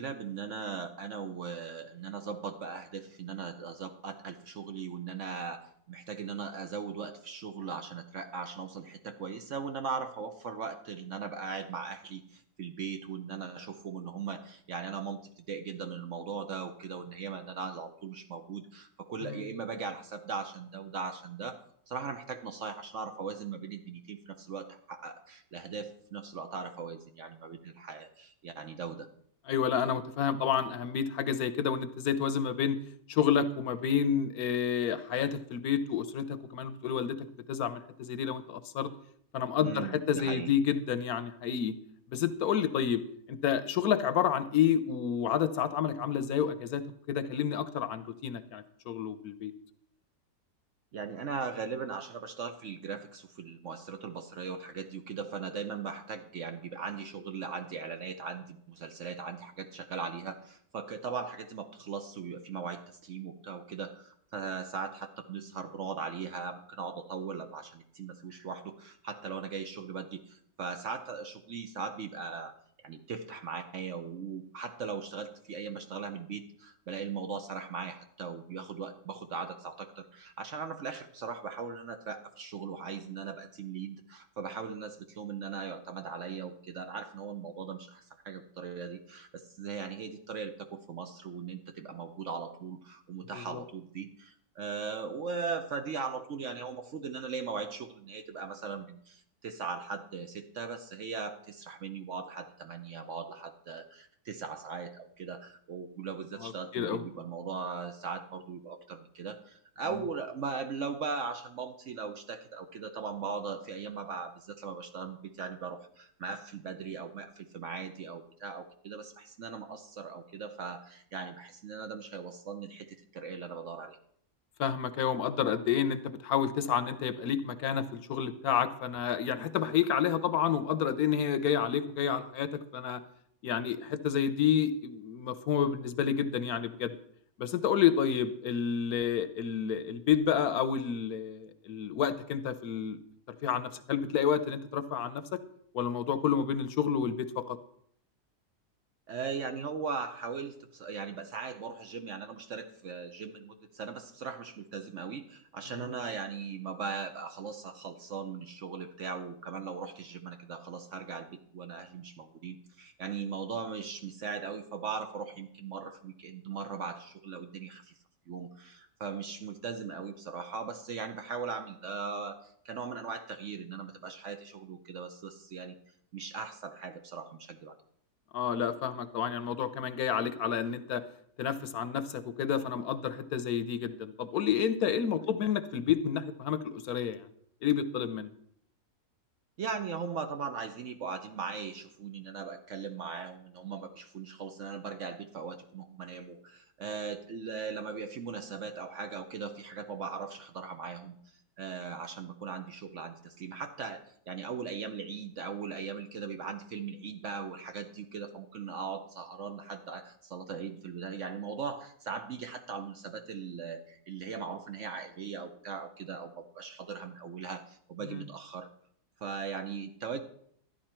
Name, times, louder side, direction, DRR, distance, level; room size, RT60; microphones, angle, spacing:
voice 1, 0.0-21.6 21.9-29.1 39.6-40.5 50.9-72.5 72.8-124.0 149.1-167.9 168.3-175.8 176.1-177.8 189.6-201.2 201.6-218.7 219.2-220.2, right 6 dB, 60° right, 7 dB, 0.9 m, -39 dB
voice 2, 29.5-32.8 33.1-38.9 39.3-41.7 42.1-43.0 43.3-46.8 47.1-49.5 93.3-93.6 106.4-107.0 109.9-110.0 124.6-133.0 133.4-137.0 137.4-143.0 143.3-145.4 145.7-147.6 155.7-155.9 178.3-181.0 181.4-187.3 187.6-188.3 218.0-218.2, left 8 dB, 70° left, 13 dB, 1.1 m, -30 dB
13.0 x 10.5 x 4.4 m, 0.66 s
omnidirectional pair, 1.7 m